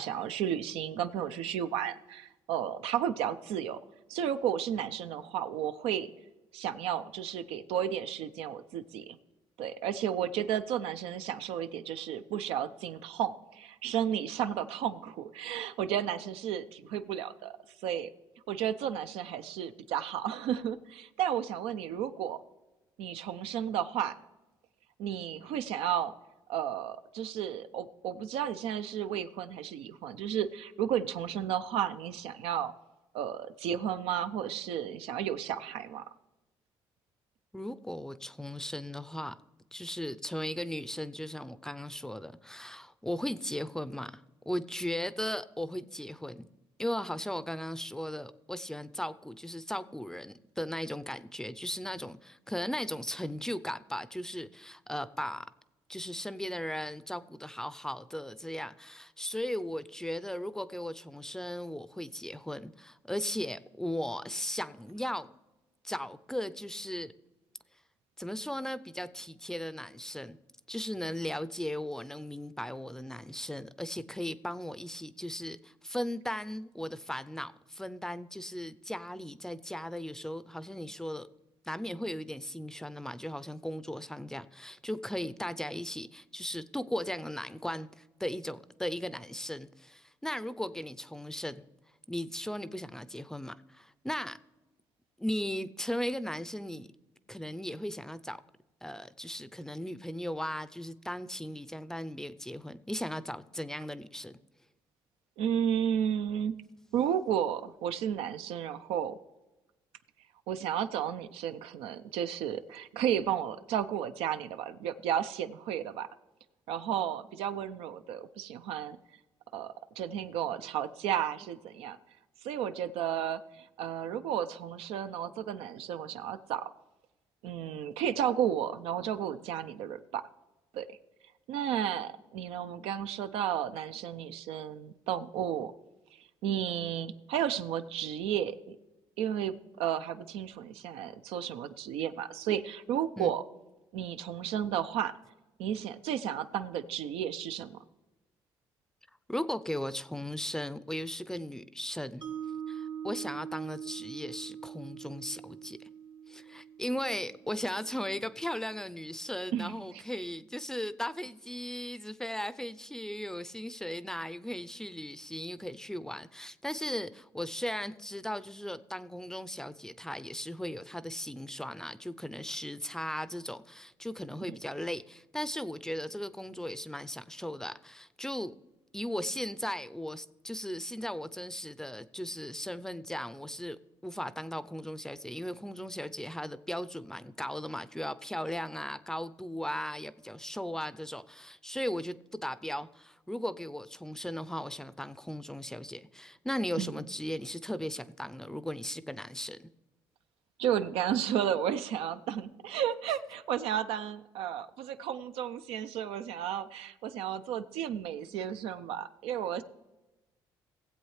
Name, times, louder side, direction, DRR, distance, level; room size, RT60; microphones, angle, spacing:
voice 1, 0.0-3.8 4.1-6.1 6.5-9.2 9.6-17.5 17.8-18.1 18.5-22.4 23.0-24.1 25.0-26.1 26.5-32.7 33.1-36.0 105.4-106.6 106.9-109.2 110.5-116.1 116.7-119.0 119.5-122.0 122.4-126.7 127.4-130.2 130.7-130.9 131.5-135.7 136.4-138.8 139.2-143.4 143.9-145.1 145.6-147.8 159.5-160.3 174.5-174.6 196.8-196.9 200.6-209.6, right 9 dB, 85° right, 10 dB, 0.5 m, -33 dB
voice 2, 37.5-39.4 39.7-46.5 46.8-55.5 55.9-65.3 65.8-67.1 68.2-70.4 70.7-81.3 81.7-91.6 92.1-94.4 95.2-96.9 97.3-98.4 98.8-104.4 143.2-143.3 149.3-152.2 152.7-155.8 156.3-178.5 178.9-199.7, left 1 dB, 5° left, 15 dB, 0.5 m, -37 dB
Mallet percussion, 152.2-158.4, right 8 dB, 60° right, 1.0 m, -43 dB
18.0 x 7.8 x 3.2 m, 1.1 s
cardioid pair, 90°, 10 cm